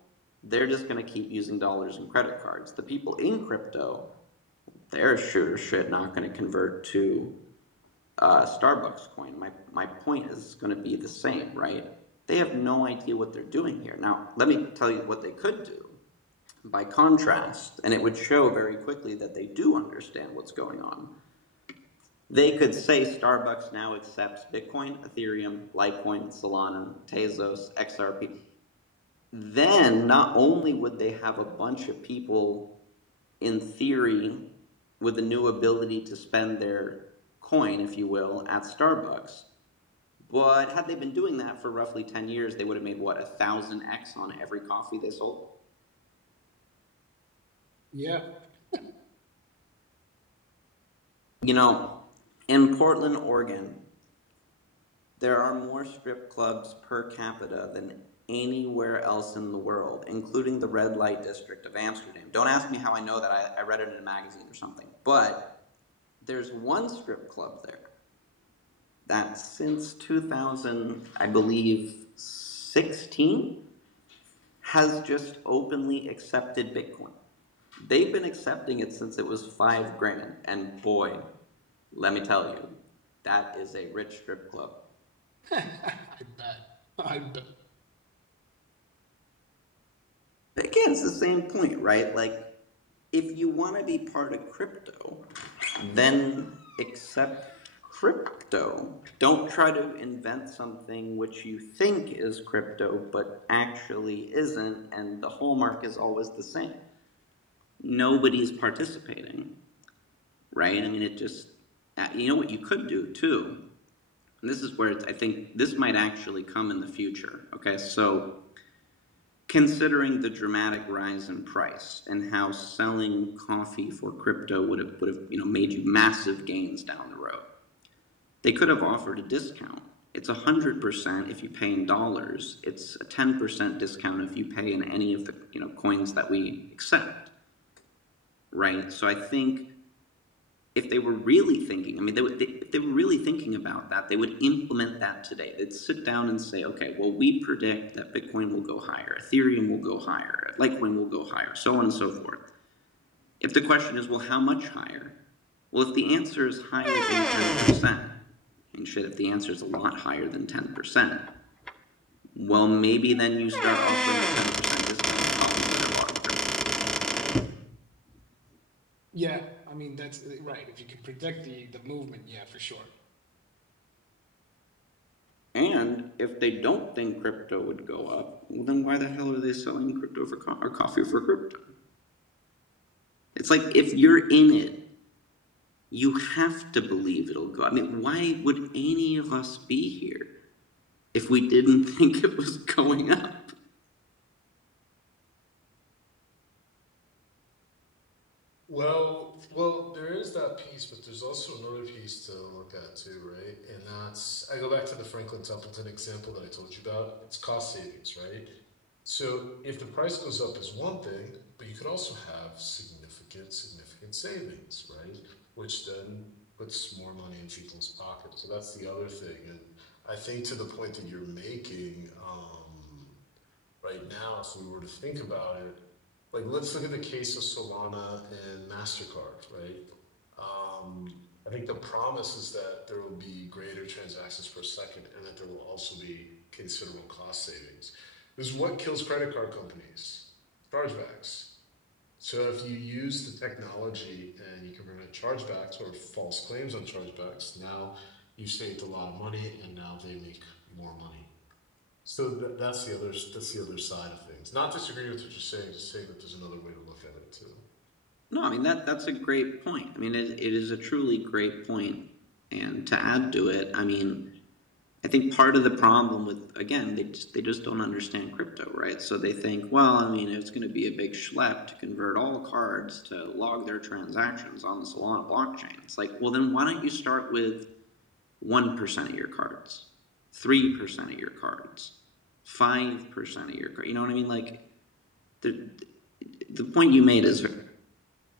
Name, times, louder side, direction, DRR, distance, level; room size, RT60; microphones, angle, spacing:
voice 1, 0.4-4.0 4.9-7.3 8.2-11.8 12.3-15.8 16.6-21.1 22.3-28.3 29.3-32.6 33.4-34.4 35.0-36.9 37.4-39.4 40.3-45.3 51.4-51.8 52.5-53.7 55.2-57.9 58.3-64.7 65.1-65.3 66.3-67.8 69.1-71.9 72.2-73.5 74.6-77.1 77.7-81.2 82.0-82.7 83.2-84.7 90.6-92.3 93.1-94.7 95.0-97.6 97.9-98.1 98.5-98.9 99.2-103.2 103.5-106.7 107.8-109.4 110.6-111.4 112.0-113.6 114.4-118.2 119.5-127.4 128.4-129.7 130.2-135.2 135.5-137.0 138.5-139.5 140.8-142.5 142.7-148.0 148.3-152.4 153.4-155.1 155.7-158.0 158.7-161.2 162.4-166.2 175.5-178.2 178.5-181.4 183.4-184.7 185.9-190.2 191.1-193.2 258.3-261.9 262.5-264.2 265.1-271.5 271.8-275.7 276.0-277.5 278.4-279.8 280.3-281.9 282.5-284.4 285.4-285.6 286.5-287.5, left 2 dB, 85° left, 8 dB, 2.5 m, -26 dB
voice 2, 47.9-48.2 48.7-48.8 85.4-86.6 87.0-87.4 169.1-172.9, right 2 dB, 45° right, 6 dB, 3.1 m, -35 dB
sound 1, 156.8-158.0 159.7-159.8 160.8-160.9 161.3-161.4 161.7-161.8 163.1-163.2 163.5-167.5, equal, 5° left, 1.6 m, -27 dB
voice 3, 198.7-208.6 209.1-216.2 216.6-223.1 223.8-225.7 226.3-229.8 230.4-231.1 231.4-240.2 240.7-241.5 242.2-251.3 252.1-257.6, left 2 dB, 70° left, 7 dB, 6.5 m, -36 dB
27.0 x 20.5 x 9.0 m, 0.66 s
head